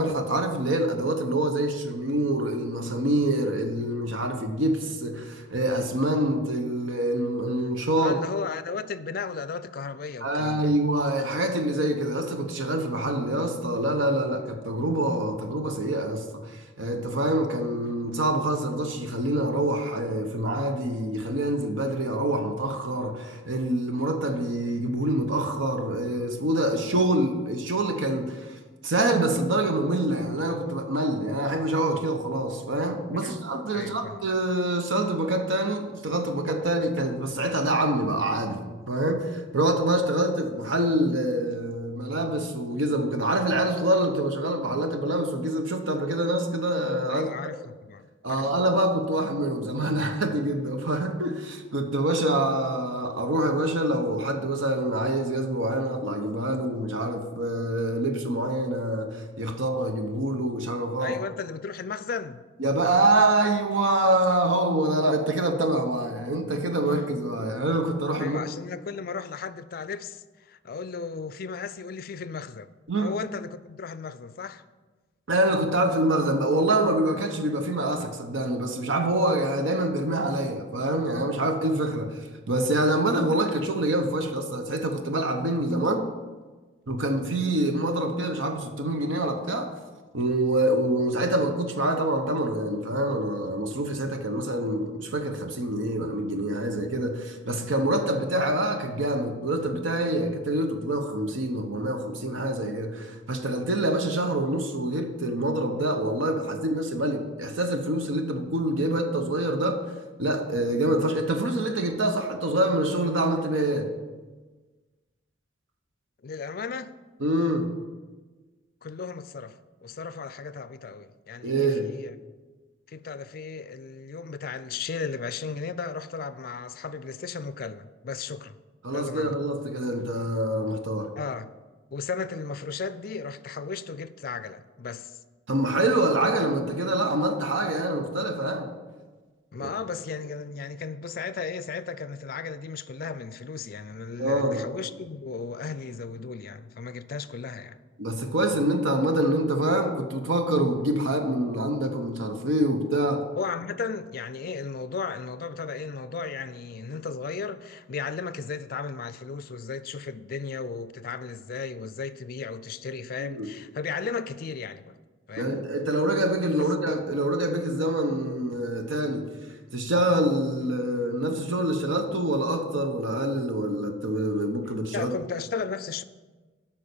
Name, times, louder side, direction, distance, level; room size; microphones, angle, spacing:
voice 1, 0.0-8.2 10.2-47.3 48.2-61.2 62.6-68.4 72.9-73.1 75.3-86.0 86.9-89.7 90.1-109.8 110.2-113.9 117.2-117.7 121.4-121.9 128.8-131.1 135.5-138.7 139.6-139.7 144.2-144.6 148.0-153.3 163.2-163.5 165.4-169.3 169.7-175.1, right 1 dB, 80° right, 0.9 m, -26 dB
voice 2, 8.0-10.7 33.2-33.4 33.7-34.2 47.1-48.5 61.0-62.4 68.2-72.7 73.0-74.6 116.2-116.9 118.8-122.1 122.9-128.6 128.9-129.4 131.2-131.5 131.9-135.1 139.5-147.8 153.4-165.0 165.3-165.7 166.6-166.7 174.9-176.0, left 5 dB, 50° left, 0.4 m, -35 dB
8.5 x 5.6 x 6.9 m
head